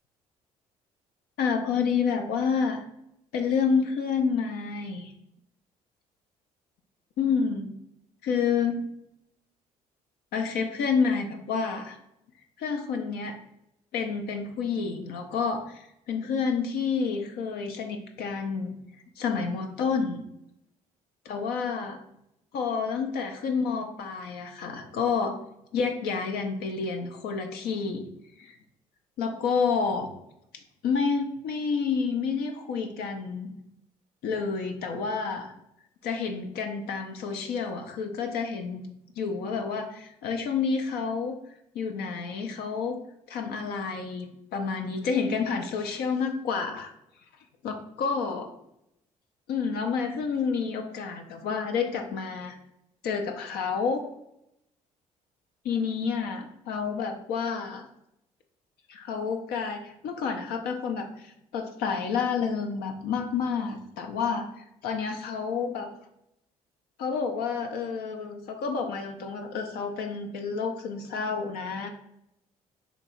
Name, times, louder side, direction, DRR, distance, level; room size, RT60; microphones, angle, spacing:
voice 1, 1.4-2.8 3.3-5.1 7.2-7.7 8.2-8.8 10.3-12.0 12.6-13.4 13.9-18.7 19.2-20.2 21.2-22.0 22.5-25.4 25.7-28.1 28.4-28.6 29.2-30.1 30.8-33.5 34.2-35.5 36.0-38.9 39.2-41.3 41.7-43.0 43.3-46.9 47.6-48.5 49.5-52.6 53.0-54.1 55.6-57.9 58.9-65.9 67.0-71.9, left 5 dB, 65° left, 4 dB, 0.5 m, -29 dB
2.9 x 2.8 x 4.3 m, 0.81 s
hypercardioid pair, 55°, 18 cm